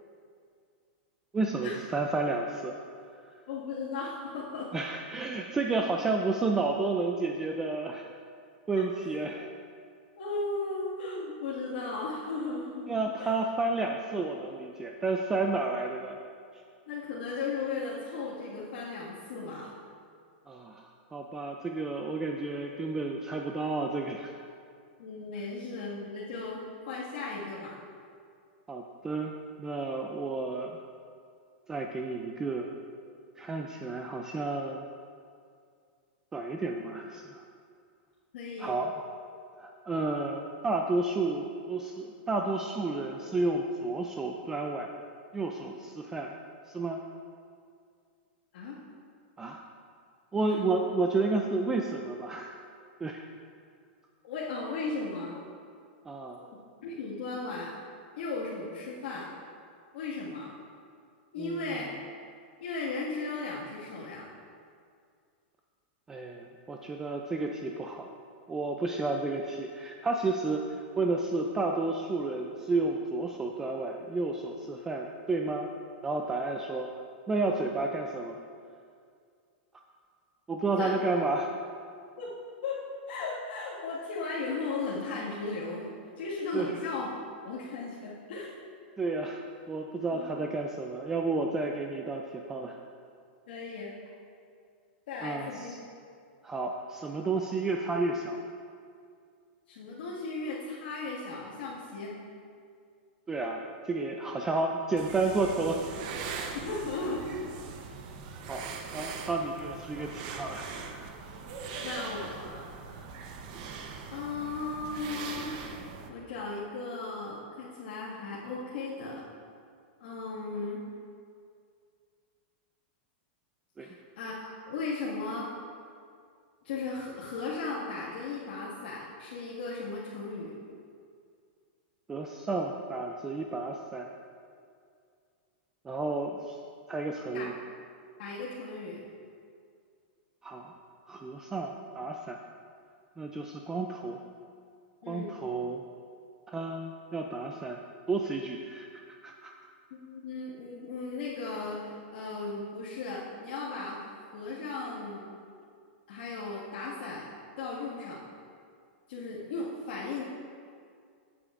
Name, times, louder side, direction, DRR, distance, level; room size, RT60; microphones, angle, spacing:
voice 1, 1.3-2.8 4.7-8.1 8.7-9.5 12.9-16.2 20.5-24.4 28.7-29.3 29.6-30.8 31.7-32.7 33.4-34.8 36.3-37.4 38.6-39.1 39.6-44.9 45.3-46.3 46.7-47.0 49.4-49.6 50.3-52.5 53.0-53.3 56.1-56.4 61.4-61.7 66.1-68.1 68.5-75.7 76.0-77.0 77.3-78.4 80.5-81.5 86.5-86.7 89.0-89.4 89.7-92.8 95.2-95.8 96.4-98.4 103.3-105.8 108.5-108.6 108.9-110.7 123.8-123.9 132.1-134.1 135.8-136.6 136.9-137.5 140.4-140.7 141.1-142.4 143.2-144.2 145.1-145.8 146.5-147.8 148.1-149.7, right 3 dB, 10° right, 2 dB, 0.3 m, -31 dB
voice 2, 3.5-4.7 10.2-12.9 13.2-13.4 16.9-19.7 25.0-27.7 38.3-38.7 48.5-48.8 54.2-55.4 56.8-57.8 58.2-59.3 59.9-60.5 61.3-61.9 62.6-64.3 80.8-80.9 82.2-82.3 82.6-82.8 83.1-85.9 86.2-87.1 87.4-88.5 90.1-90.5 93.5-94.0 95.1-95.8 99.7-102.2 106.7-107.4 111.8-112.7 114.1-115.5 116.1-119.3 120.0-120.8 123.8-125.5 126.6-130.5 137.3-137.5 138.2-139.0 145.0-145.4 150.0-154.0 154.3-155.3 156.1-157.3 157.6-158.2 159.1-160.2, left 3 dB, 65° left, -8 dB, 1.8 m, -36 dB
sound 1, 105.0-116.1, right 5 dB, 40° right, 0.7 m, -41 dB
15.0 x 8.4 x 2.5 m, 2.2 s
supercardioid pair, 170°, 6 cm